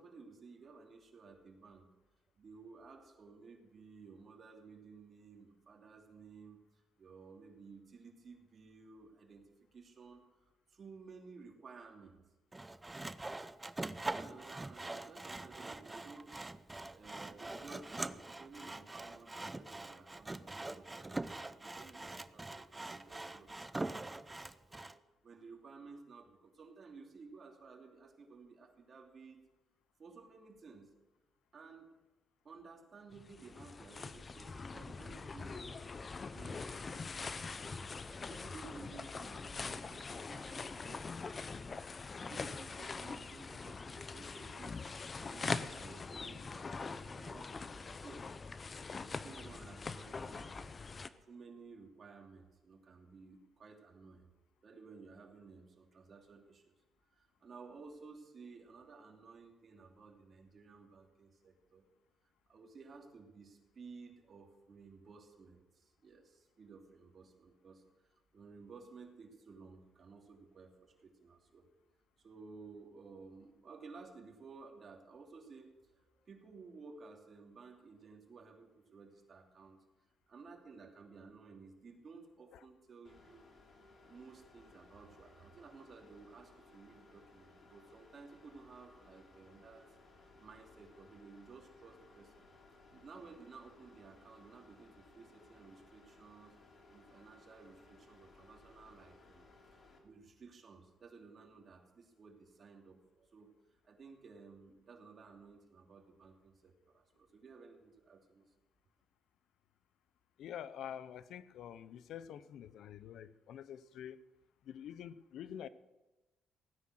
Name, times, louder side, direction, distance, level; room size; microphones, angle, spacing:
voice 1, 0.0-1.9 2.4-12.2 14.0-24.9 25.2-29.5 30.0-30.9 31.5-31.9 32.4-37.2 37.5-41.8 42.2-44.8 45.2-48.3 49.1-50.7 51.0-54.3 54.6-56.7 57.1-61.9 62.5-71.7 72.2-75.7 76.0-79.8 80.3-83.4 84.1-89.9 90.2-92.3 92.9-96.5 96.9-108.5, right 4 dB, 45° right, 3.0 m, -55 dB
Sawing, 12.5-25.0, right 2 dB, 15° right, 0.6 m, -43 dB
sound 1, 33.1-51.1, left 4 dB, 35° left, 0.8 m, -43 dB
sound 2, 83.0-100.0, left 2 dB, 50° left, 3.0 m, -62 dB
voice 2, 110.4-114.2 114.7-115.7, left 9 dB, 75° left, 0.7 m, -47 dB
16.5 x 9.7 x 6.4 m
cardioid pair, 90°, 0 cm